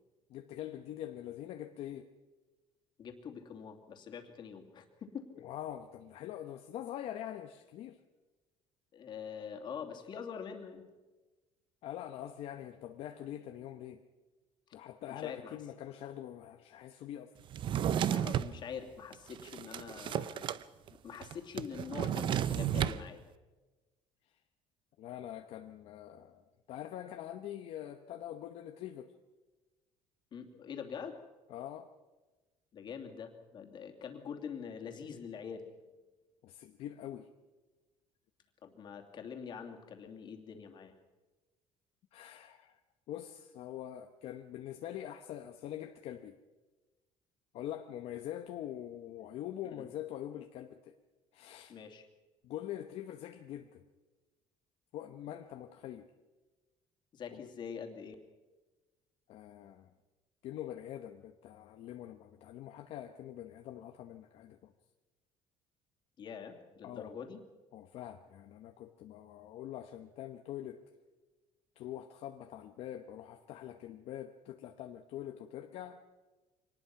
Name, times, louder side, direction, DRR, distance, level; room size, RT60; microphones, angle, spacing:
voice 1, 0.3-2.1 5.4-8.0 11.8-14.0 14.7-17.3 25.0-29.1 31.5-31.9 36.4-37.3 42.1-42.8 43.1-46.4 47.5-50.9 51.3-51.7 52.4-53.8 54.9-56.1 57.3-57.4 59.3-59.9 60.4-64.7 66.8-67.2 67.7-70.8 71.8-76.0, left 11 dB, 60° left, 5 dB, 1.1 m, -44 dB
voice 2, 3.0-5.3 8.9-10.8 15.2-15.6 18.1-20.5 21.0-23.2 30.3-31.2 32.7-35.6 38.6-40.9 51.7-52.1 57.1-58.1 66.2-67.4, left 7 dB, 40° left, 4 dB, 2.7 m, -44 dB
Drawer open or close, 17.5-18.5 19.1-20.6 20.9-21.0 21.2-23.0, right 10 dB, 45° right, 0.7 m, -32 dB
24.0 x 19.5 x 5.9 m, 1.2 s
cardioid pair, 150°, 12 cm